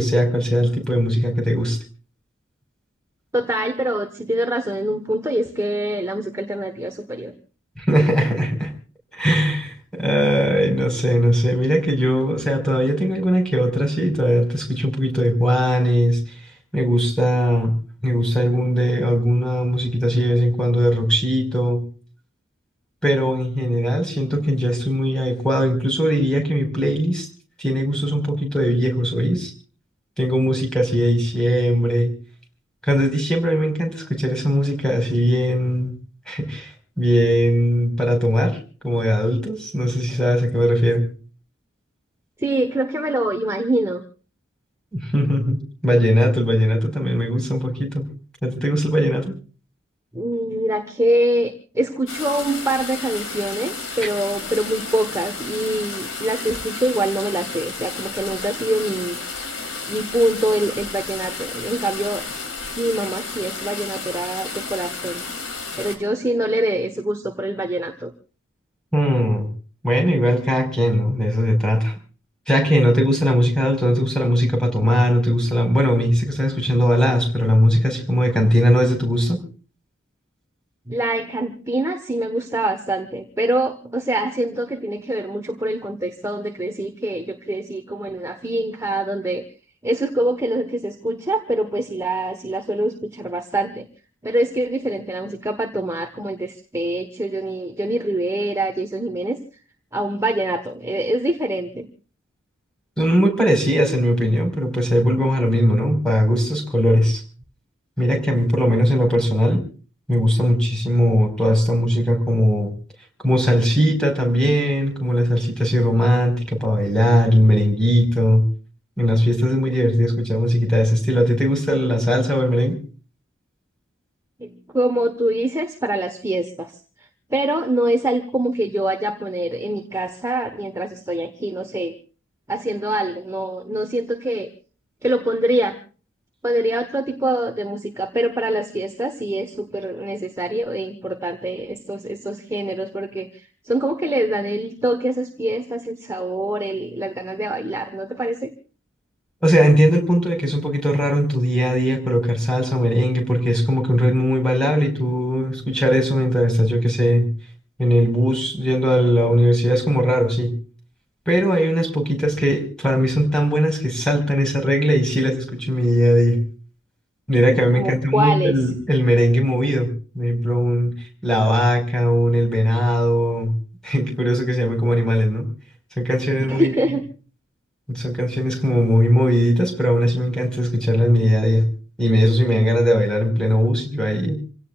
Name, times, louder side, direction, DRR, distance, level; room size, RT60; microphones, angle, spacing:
voice 1, 0.0-1.8 7.8-8.7 9.1-16.2 16.7-17.7 18.0-21.8 23.0-27.3 27.6-29.5 30.2-32.1 32.9-35.9 36.3-36.7 37.0-38.6 38.8-41.1 44.9-48.1 48.4-49.4 68.9-69.5 69.8-71.9 72.5-79.4 103.0-107.2 108.0-109.6 110.1-112.7 113.2-118.4 119.0-122.8 149.4-157.3 157.8-160.5 161.3-166.4 167.3-169.9 170.1-170.9 171.2-173.5 173.8-175.5 176.0-176.7 177.9-181.6 182.0-184.4, equal, 5° left, 3 dB, 4.9 m, -19 dB
voice 2, 3.3-7.3 42.4-44.0 50.1-59.2 59.9-62.2 62.7-65.2 65.8-68.1 80.9-89.4 89.8-93.9 94.2-99.4 99.9-101.9 124.4-126.8 127.3-131.9 132.5-134.5 135.0-135.8 136.4-148.5 167.7-168.5 176.5-177.0, right 1 dB, 15° right, 4 dB, 1.2 m, -24 dB
sound 1, 52.1-66.0, left 4 dB, 85° left, 3.4 m, -32 dB
28.0 x 17.0 x 2.4 m, 0.38 s
head